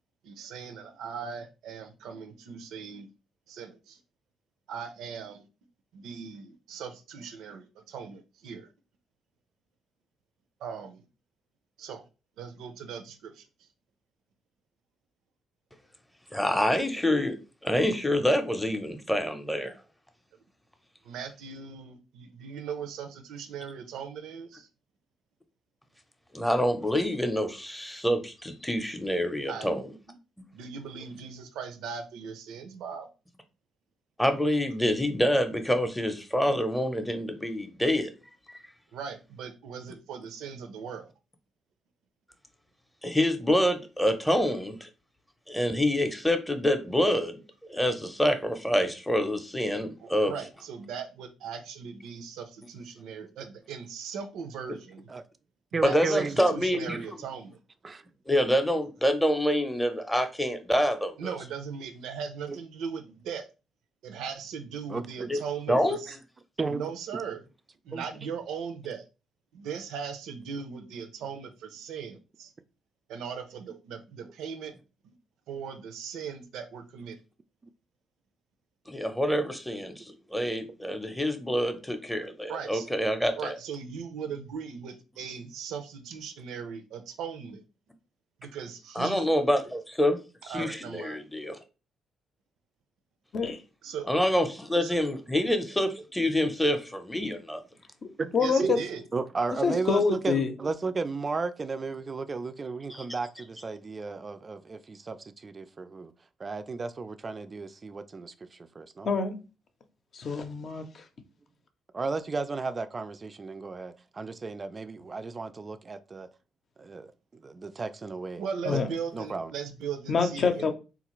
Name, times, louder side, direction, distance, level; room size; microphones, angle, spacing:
voice 1, 0.2-3.1 3.5-4.0 4.7-5.5 5.9-8.7 10.6-11.0 11.8-12.1 12.4-13.7 20.3-20.4 21.0-24.7 29.5-30.2 30.5-33.1 38.9-41.1 50.0-55.1 55.7-57.6 61.2-63.5 64.0-66.2 66.7-67.4 67.8-69.0 69.5-72.5 73.1-74.7 75.0-75.1 75.5-77.2 82.5-82.9 83.4-87.6 88.4-89.3 90.5-91.2 93.8-94.1 94.8-94.9 98.4-99.0 118.4-120.7, right 6 dB, 85° right, 0.5 m, -39 dB
voice 2, 16.3-17.3 17.6-19.8 26.3-29.9 34.2-38.1 38.5-38.6 43.0-44.9 45.5-47.4 47.7-50.3 55.8-57.0 58.3-61.3 65.3-65.4 65.7-66.0 78.9-83.5 89.0-90.2 90.4-91.6 94.1-97.6 102.9-103.0, equal, 5° left, 0.6 m, -26 dB
voice 3, 55.7-56.4 57.8-58.0 62.5-62.6 64.9-65.3 66.6-66.9 67.9-68.0 98.2-98.3 98.6-98.8 99.1-106.1 106.4-109.1 111.9-116.3 116.8-117.1 117.4-118.4 118.7-118.8 119.1-119.5, right 4 dB, 35° right, 0.3 m, -34 dB
voice 4, 98.3-98.8 99.6-100.5 109.0-109.4 110.1-111.0 118.6-118.9 120.1-120.7, left 5 dB, 55° left, 0.6 m, -26 dB
3.6 x 2.4 x 3.0 m
cardioid pair, 90°, 0 cm